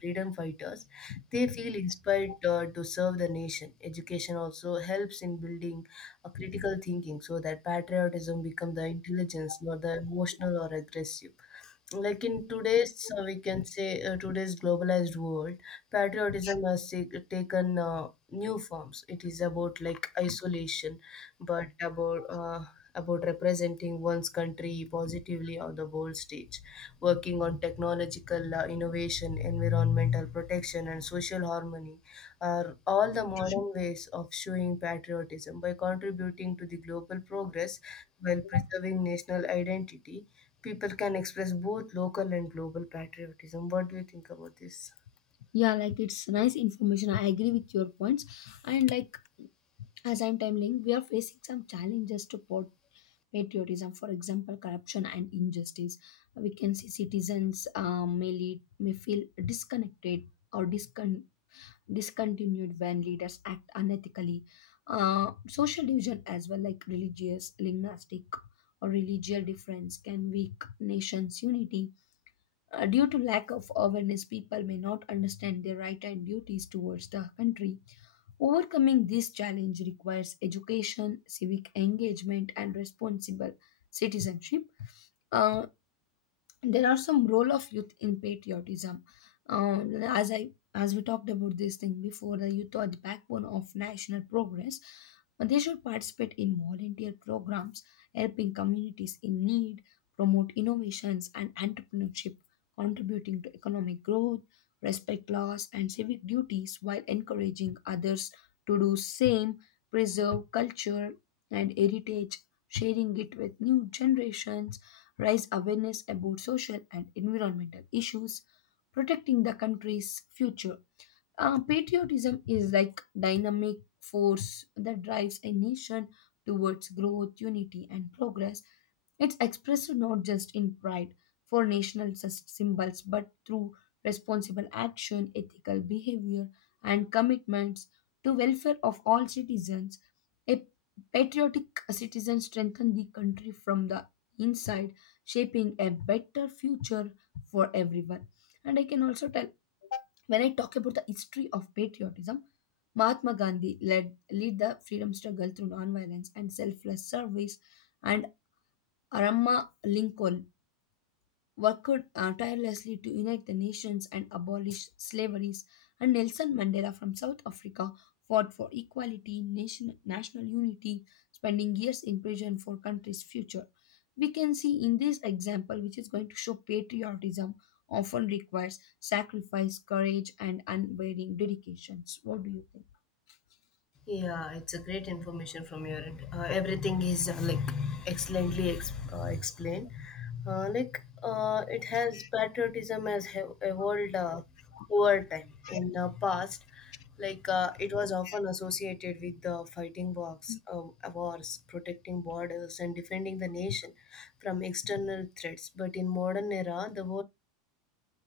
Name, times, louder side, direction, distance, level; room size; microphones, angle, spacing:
voice 1, 0.0-40.2 40.6-44.9 184.1-194.4 194.9-207.2, left 6 dB, 25° left, 0.7 m, -33 dB
voice 2, 45.5-49.1 49.4-49.5 50.0-52.7 53.3-60.2 60.5-61.2 61.5-68.4 68.8-71.9 72.7-77.8 78.4-83.5 83.9-85.1 85.3-85.7 86.6-97.8 98.1-99.8 100.2-102.3 102.8-104.4 104.8-108.4 108.7-109.6 109.9-111.2 111.5-112.4 112.7-118.4 119.0-120.8 121.4-123.8 124.1-126.1 126.5-128.6 129.2-131.1 131.5-133.8 134.0-136.5 136.8-137.8 138.2-140.0 140.5-140.7 141.1-144.1 144.4-147.1 147.5-148.2 148.6-149.5 149.9-152.4 153.0-157.6 158.0-158.3 159.1-160.4 161.6-165.6 166.0-168.0 168.3-171.0 171.4-173.7 174.2-177.6 177.9-182.8 192.1-192.3 194.7-194.9 195.7-195.8 198.3-198.4 200.5-200.6, left 12 dB, 70° left, 0.4 m, -31 dB
6.5 x 2.6 x 2.8 m
supercardioid pair, 125°, 3 cm